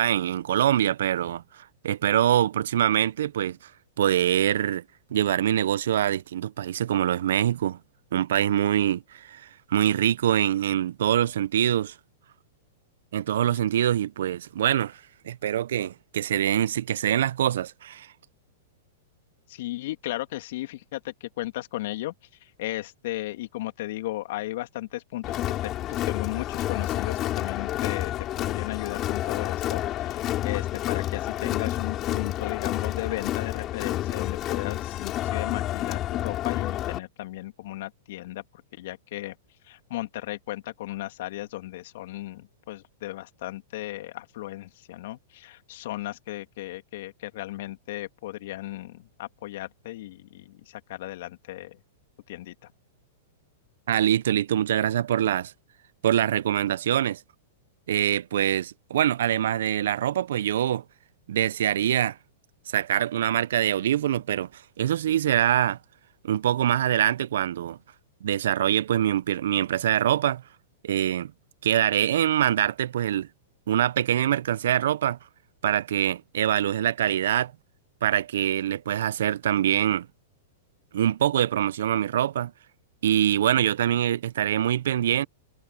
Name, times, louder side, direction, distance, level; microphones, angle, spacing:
voice 1, 0.0-3.6 4.0-4.8 5.1-7.8 8.1-11.9 13.1-15.0 15.2-18.1 53.9-55.5 56.0-57.2 57.9-60.8 61.3-62.2 62.7-65.8 66.2-67.8 68.2-70.4 70.8-71.3 71.6-73.3 73.7-75.2 75.6-77.5 78.0-80.1 80.9-82.5 83.0-85.2, right 11 dB, 70° right, 0.9 m, -24 dB
voice 2, 19.5-22.1 22.4-28.1 28.4-38.4 38.7-39.4 39.7-51.8 52.3-52.7, left 16 dB, 60° left, 3.0 m, -36 dB
Crowd, 25.2-37.0, left 13 dB, 35° left, 3.7 m, -29 dB
hypercardioid pair, 110°, 0 cm